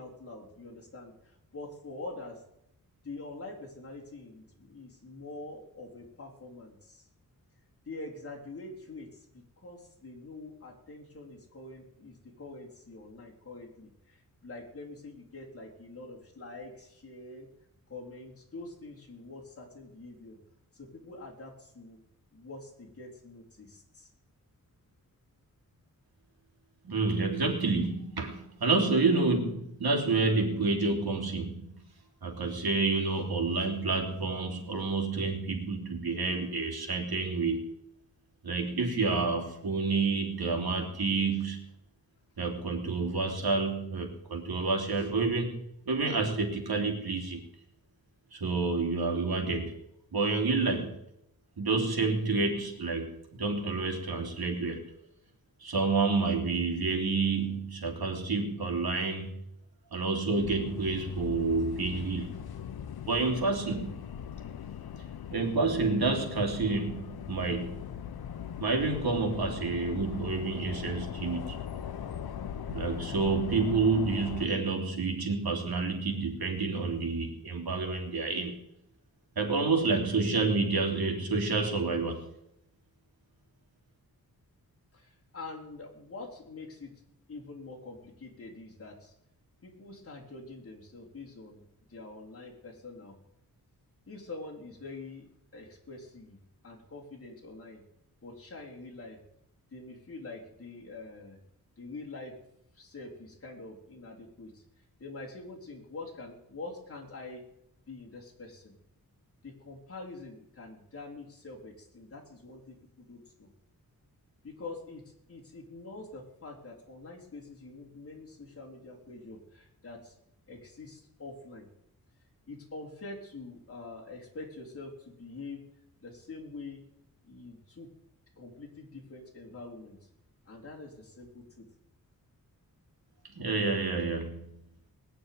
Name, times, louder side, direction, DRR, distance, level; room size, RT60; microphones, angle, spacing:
voice 1, 0.0-2.4 3.0-7.0 7.8-17.5 17.9-20.4 20.7-22.0 22.3-24.1 44.9-45.1 84.9-86.9 87.3-89.1 89.6-91.6 91.9-93.2 94.1-96.4 96.6-97.8 98.2-99.2 99.7-101.4 101.8-102.3 102.7-104.6 105.0-107.4 107.9-108.7 109.4-113.5 114.4-120.2 120.5-121.7 122.5-125.6 126.0-126.8 127.2-127.9 128.4-130.0 130.5-131.6, left 3 dB, 40° left, -1 dB, 3.8 m, -45 dB
voice 2, 26.8-31.7 32.2-37.7 38.4-41.7 42.4-45.6 45.9-47.5 48.3-49.8 50.1-51.0 51.6-54.9 55.6-59.4 59.9-62.4 63.0-63.9 65.3-67.8 68.6-71.6 72.7-78.6 79.3-82.3 133.4-134.6, right 3 dB, 80° right, 3 dB, 3.1 m, -29 dB
sound 1, 60.4-74.5, left 9 dB, 85° left, 0.9 m, -40 dB
20.0 x 6.9 x 9.4 m, 0.80 s
wide cardioid pair, 150°, 37 cm